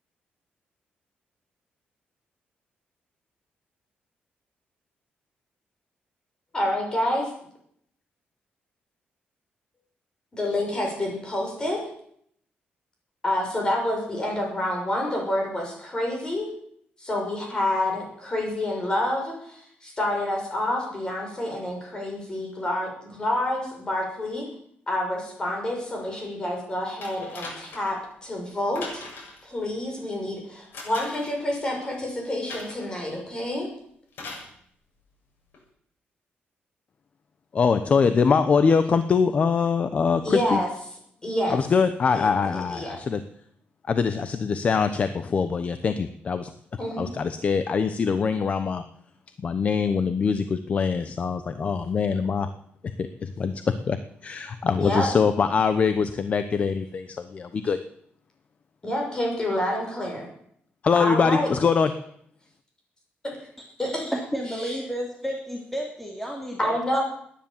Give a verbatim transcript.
Alright, guys, the link has been posted. Uh, so that was the end of round one. The word was crazy. So we had Crazy in Love, started us off, Beyonce, and then Crazy Glars Barkley uh, responded. So make sure you guys go ahead and tap to vote. Please, we need one hundred percent participation tonight, okay? Oh, Toya, did my audio come through, uh, uh, Christy? Yes, yes. I was good? I, I, I, I, I should have, I did, I should have did the sound check before, but yeah, thank you. That was, mm-hmm. I was kind of scared. I didn't see the ring around my, my name when the music was playing, so I was like, oh man, am I, it's my, I wasn't yeah. sure if my iRig was connected or anything, so yeah, we good. Yeah, came through loud and clear. Hello, everybody. Right. What's going on? I can't believe it's fifty fifty. Y'all need to. I know.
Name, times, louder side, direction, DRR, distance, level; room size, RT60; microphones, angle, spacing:
voice 1, 6.5-7.3 10.3-11.9 13.2-16.5 17.0-24.5 24.9-29.0 29.4-33.7 40.2-40.7 41.2-41.6 42.1-43.0 46.8-47.1 54.7-55.1 58.8-60.3 61.0-61.5 63.2-63.5 63.8-64.0 64.6-64.8 66.6-67.0, left 1 dB, 25° left, 1 dB, 6.4 m, -28 dB
sound 1, 27.0-28.0 28.8-29.4 30.7-31.3 32.5-32.9 34.1-34.5 35.5-35.6, left 2 dB, 70° left, 7.0 m, -39 dB
voice 2, 37.5-40.6 41.5-43.2 43.9-46.5 47.0-48.8 49.4-52.5 53.2-53.5 53.9-54.0 54.2-57.8 60.8-62.1, left 5 dB, 40° left, 10 dB, 0.8 m, -23 dB
voice 3, 63.8-67.0, equal, 5° left, -1 dB, 2.5 m, -32 dB
18.0 x 10.5 x 7.4 m, 0.68 s
cardioid pair, 140°, 4 cm